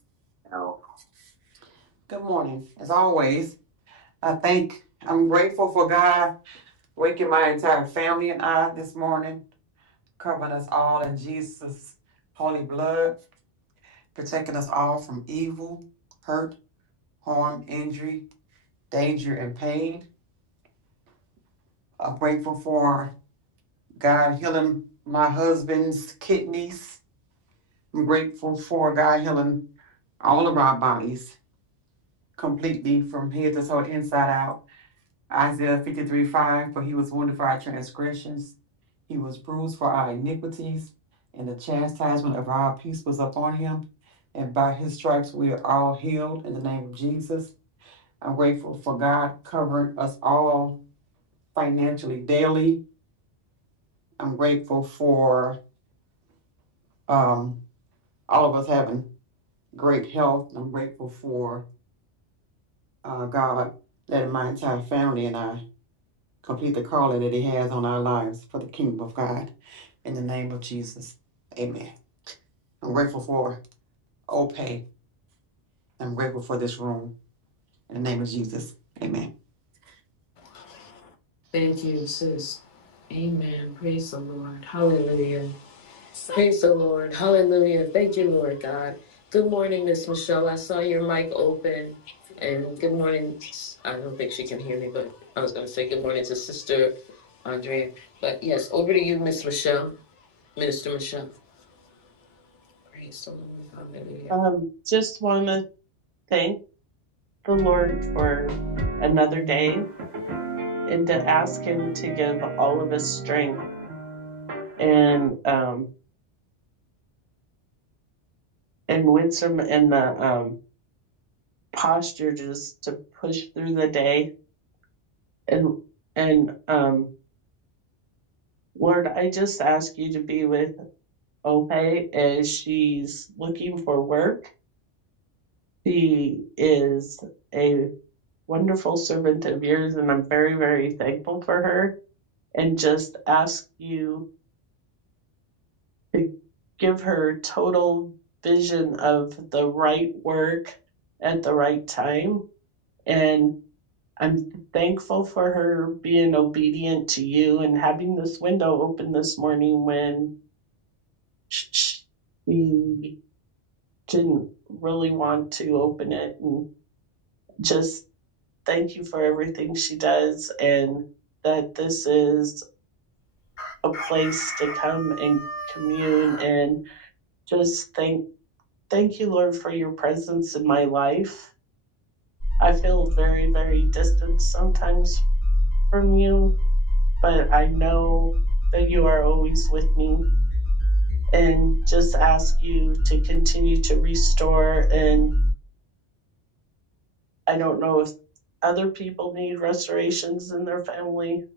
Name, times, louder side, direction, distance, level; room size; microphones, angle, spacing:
voice 1, 2.1-3.5 3.9-6.6 7.0-9.4 10.2-11.8 12.4-13.1 14.2-15.8 16.3-16.5 17.3-18.2 18.9-20.0 22.0-23.1 24.0-24.8 25.1-26.9 27.9-29.6 30.2-31.2 32.4-34.6 35.3-38.4 39.1-40.8 41.3-43.8 44.3-47.4 47.9-48.0 48.2-50.8 51.6-52.8 54.2-55.6 57.1-57.5 58.3-59.0 59.7-61.6 63.0-63.7 64.1-65.6 66.5-71.1 71.6-71.9 72.8-73.6 74.3-74.8 76.0-77.1 77.9-78.6 79.0-79.3, right 2 dB, 85° right, 1.0 m, -24 dB
voice 2, 80.5-81.1 81.5-82.6 83.1-88.9 89.3-97.2 97.4-99.9 100.6-101.3 102.9-104.3, left 5 dB, 85° left, 0.9 m, -25 dB
voice 3, 104.3-105.6 106.3-106.6 107.4-108.5 109.0-109.8 110.9-113.6 114.8-115.9 118.9-120.5 121.7-124.2 125.5-125.7 126.2-127.1 128.8-130.7 131.4-134.4 135.9-137.0 137.5-137.9 138.5-141.9 142.5-144.2 146.1-146.3 146.8-148.1 148.4-150.7 151.2-152.4 153.1-153.5 154.2-154.4 154.7-160.3 161.5-162.0 162.5-163.1 164.1-166.6 167.6-168.0 168.7-171.0 171.4-172.6 174.1-175.4 175.7-177.1 177.5-178.2 178.9-181.5 182.6-185.2 185.9-186.5 187.2-188.3 188.7-190.2 191.3-195.3 197.5-198.1 198.6-201.4, right 5 dB, 45° right, 0.4 m, -23 dB
sound 1, 107.5-115.3, right 2 dB, 70° right, 1.0 m, -31 dB
Chicken rooster, 173.6-176.5, equal, 50° left, 0.7 m, -34 dB
sound 2, 182.4-195.5, equal, 15° left, 0.5 m, -20 dB
2.3 x 2.2 x 2.6 m
omnidirectional pair, 1.2 m